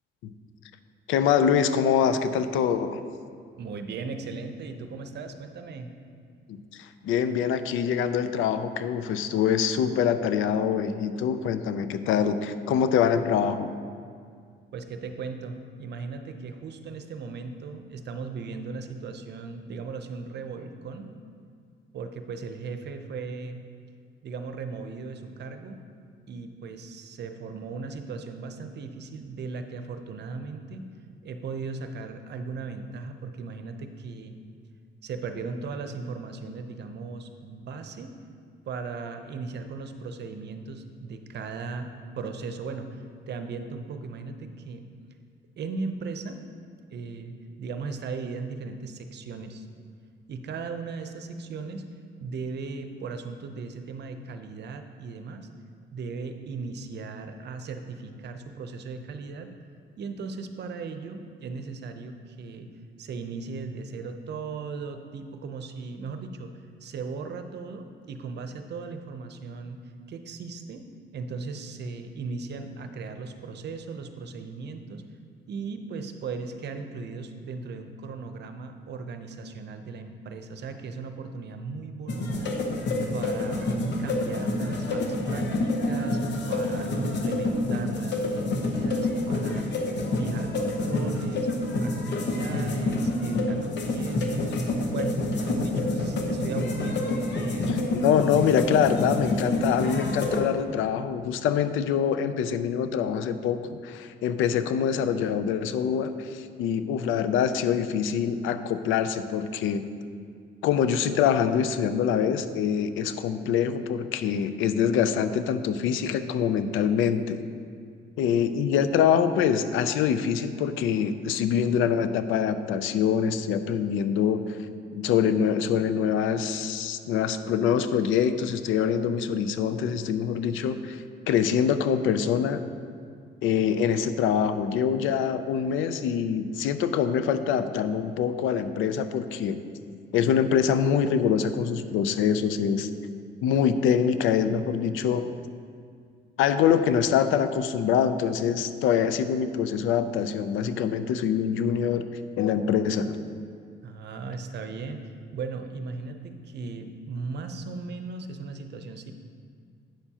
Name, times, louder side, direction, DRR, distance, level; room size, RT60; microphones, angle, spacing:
voice 1, 1.1-3.0 6.5-13.7 97.7-109.8 110.6-117.4 118.2-124.4 124.9-132.6 133.4-139.6 140.1-142.9 143.4-145.3 146.4-152.1 152.4-153.2, left 8 dB, 85° left, 11 dB, 0.4 m, -25 dB
voice 2, 3.6-5.9 14.7-21.1 21.9-23.6 24.2-25.8 26.3-30.9 31.2-34.4 35.0-38.1 38.6-41.9 42.1-44.9 45.6-46.4 46.9-49.7 50.3-51.8 52.2-55.5 55.9-59.5 60.0-62.7 63.0-66.5 66.8-69.8 70.1-70.8 71.1-75.0 75.5-82.5 83.1-83.7 84.0-86.2 86.5-89.8 90.1-91.5 91.8-94.6 94.9-97.8 153.8-159.1, right 4 dB, 60° right, 7 dB, 0.6 m, -37 dB
sound 1, 82.1-100.4, left 2 dB, 65° left, 0.9 m, -28 dB
9.0 x 7.0 x 2.8 m, 2.2 s
cardioid pair, 90°, 20 cm